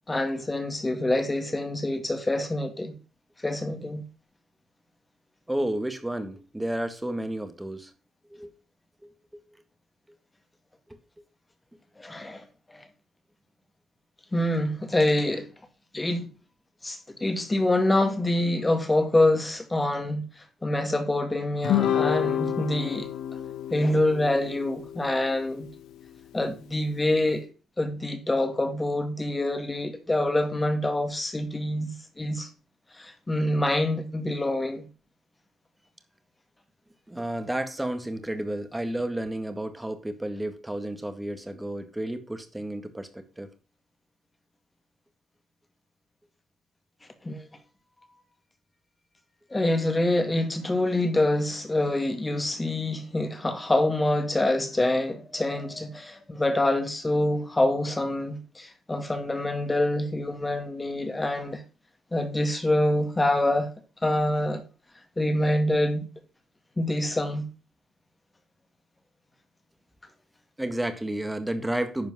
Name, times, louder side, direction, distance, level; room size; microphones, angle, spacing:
voice 1, 0.1-2.9 3.4-4.0 12.0-12.5 12.7-12.8 14.3-15.5 15.9-16.3 16.8-23.1 23.7-25.7 26.3-27.5 27.8-32.5 33.0-34.8 47.2-47.5 49.5-61.6 62.1-63.7 64.0-64.6 65.2-66.1 66.8-67.5, left 1 dB, 15° left, 2.1 m, -26 dB
voice 2, 5.5-7.9 8.3-8.5 9.0-9.4 37.1-43.5 70.6-72.1, right 1 dB, 10° right, 1.8 m, -31 dB
Guitar, 21.6-26.2, left 10 dB, 85° left, 1.2 m, -29 dB
11.5 x 4.5 x 6.1 m
cardioid pair, 90°, 0 cm